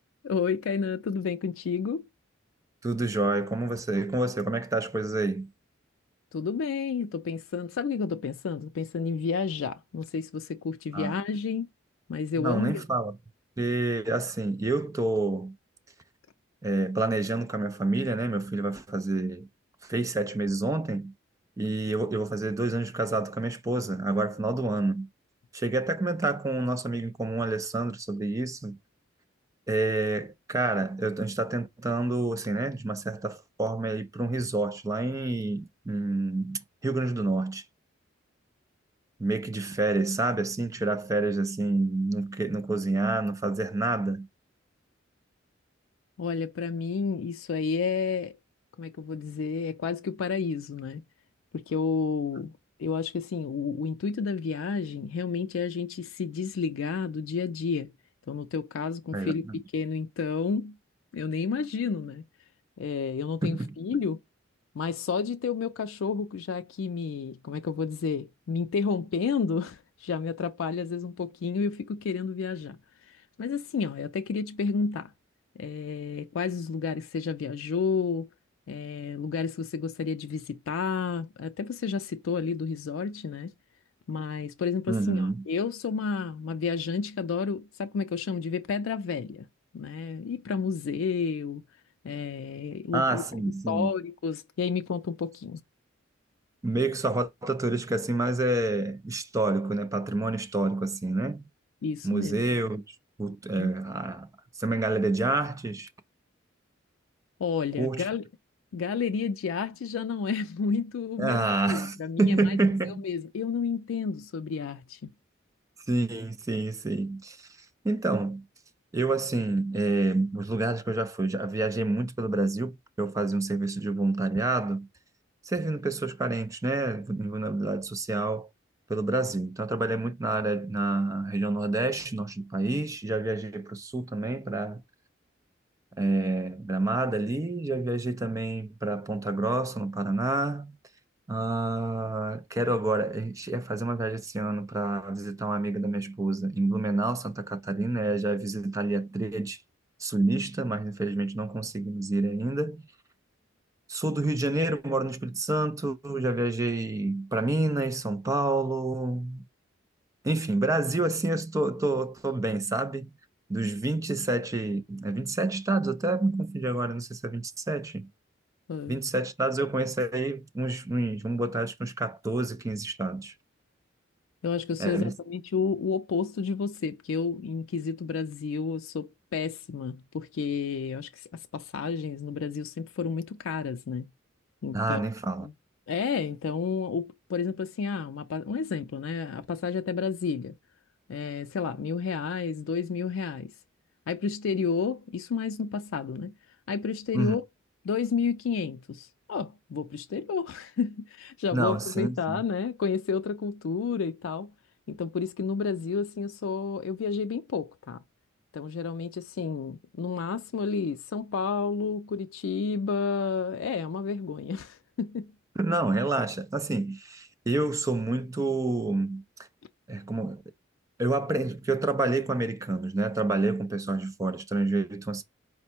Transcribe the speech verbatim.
Oi, Kainan, tudo bem contigo? Tudo jóia. Como você, com você, como é que tá as coisas aí? Tudo bem, eu tô pensando, sabe o que que eu tô pensando? Tô pensando em viajar. Não sei se você curte Ah, viagem, mas eu não, amo nem viajar. fala. E assim, eu tô é, planejando com a minha família, né? Meu filho vai fazer, fez sete meses ontem, e eu, eu vou fazer dois anos de casado com a minha esposa, agora no final do ano. Cheguei até a comentar com o nosso amigo em comum, Alessandro, sobre isso. É, cara, eu- a gente está tentando, assim, né, de uma certa forma, ir para um resort lá em, em Rio Grande do Norte. Meio que de férias, sabe? Assim, tirar férias assim, não, que- não cozinhar, não fazer nada. Olha, para mim, isso aí é, como é que eu vou dizer? É quase que o paraíso, né? Porque eu, eu acho que assim, o, o intuito da viagem realmente é a gente se desligar do dia a dia. Então, no teu caso, com filho É. pequeno, então, eu nem imagino, né? É, eu não tenho filho, mas só de ter o meu cachorro já aqui me, como é que eu vou dizer, me interrompendo, já me atrapalha às vezes um pouquinho e eu fico querendo viajar. Mas assim, ó, eu até queria te perguntar, eh, quais os lugares que você já viajou, eh, lugares que você gostaria de visitar, até você já citou ali do resort, né? Mas, por exemplo, assim, ó, Uhum. eu sou uma, uma viajante que adoro, sabe como é que eu chamo? De ver pedra velha, né? Ir para museu, eh, lu- Ah, lugares sim, sim. históricos, e aí me conta um pouquinho. Meio que sua rota turística assim, mas é histórico, né? Patrimônio histórico assim, né? Isso mesmo. Museus, cultu- é, a, você é uma galeria de artes, Olha, curte. gal- galeria de arte já não é muito o meu estilo. Ah, Para mim é mais museu mesmo. Eu não entendo sobre arte. sim, sim, sim. Então, eu assim, é, os lugares que eu já fui, já viajei muito pelo Brasil, porque eu fazia um serviço de voluntariado servindo pessoas carentes, né, em vulnerabilidade social pelo Brasil. Então, eu trabalhei muito na área, na região Nordeste, Norte do país, já viajei para o Sul também, para Gramado ali, já viajei também para Ponta Grossa, no Paraná. Ah, quero agora, a gente ia fazer uma viagem esse ano para visitar uma amiga da minha esposa em Blumenau, Santa Catarina, é, já visitar ali a Tríade Sulista, mas infelizmente não conseguimos ir ainda. Sou do Rio de Janeiro, moro no Espírito Santo, já viajei para Minas, São Paulo. Enfim, Brasil, assim, eu estou, tô, tô bem, sabe? Dos vinte e sete, é vinte e sete estados, eu até me confundi agora, não sei se é vinte e sete. Ah, vinte e sete estados, eu conheço aí uns, uns vamos botar acho que uns catorze, quinze estados. eu acho que eu sou É, vinte exatamente o, o oposto de você, porque eu, em quesito Brasil, eu sou péssima, porque eu acho que as passagens no Brasil sempre foram muito caras, né? ah, Então, nem fala. é, então, o- por exemplo, assim, ah, uma pa- um exemplo, né? A passagem até Brasília, é, sei lá, mil reais, dois mil reais. Aí para o exterior, isso mais no passado, né? Aí para o Uhum. exterior, dois mil e quinhentos. Ó, vou para o exterior, já vou Não, sim, aproveitar, sim. né? Conhecer outra cultura e tal. Então, por isso que no Brasil, assim, eu sou, eu viajei bem pouco, tá? Então, geralmente, assim, no máximo ali, São Paulo, Curitiba, é, é uma vergonha. Não, relaxa. Assim, eu sou muito, é, como eu aprendi, porque eu trabalhei com americanos, né? Trabalhei com pessoas de fora, estrangeiros, então assim,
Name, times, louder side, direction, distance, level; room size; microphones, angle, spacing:
voice 1, 0.2-2.1 6.3-11.7 12.1-12.8 46.2-48.4 48.8-51.0 51.5-52.5 52.8-57.9 58.3-60.8 61.1-62.2 62.8-64.2 64.7-72.8 73.1-75.1 75.6-78.3 78.7-83.5 84.1-89.5 89.7-91.6 92.0-93.2 93.7-95.6 101.8-102.4 103.6-103.7 107.4-108.2 108.7-115.1 168.7-169.0 174.4-184.0 184.6-185.0 185.4-185.5 185.9-190.5 191.1-193.5 194.1-196.3 196.7-197.4 197.8-204.5 204.9-208.0 208.5-215.3, left 5 dB, 80° left, 0.4 m, -31 dB
voice 2, 2.8-5.5 10.9-11.1 12.4-13.1 13.6-15.5 16.6-19.5 19.8-21.1 21.6-25.1 25.5-28.8 29.7-37.6 39.2-44.3 59.1-59.6 63.4-63.7 84.9-85.4 92.9-93.9 96.6-101.5 102.0-104.3 104.6-105.9 107.8-108.1 111.2-113.0 115.9-117.5 117.8-118.4 118.9-124.9 125.4-128.5 128.9-134.8 136.0-140.8 141.3-149.6 150.0-152.9 153.9-159.4 160.2-163.1 163.5-168.1 168.9-173.3 174.8-175.1 184.7-185.5 197.1-197.4 201.5-202.4 215.6-219.2 219.9-220.4 221.0-225.2, right 2 dB, 15° right, 0.4 m, -28 dB
4.3 x 2.1 x 4.2 m
head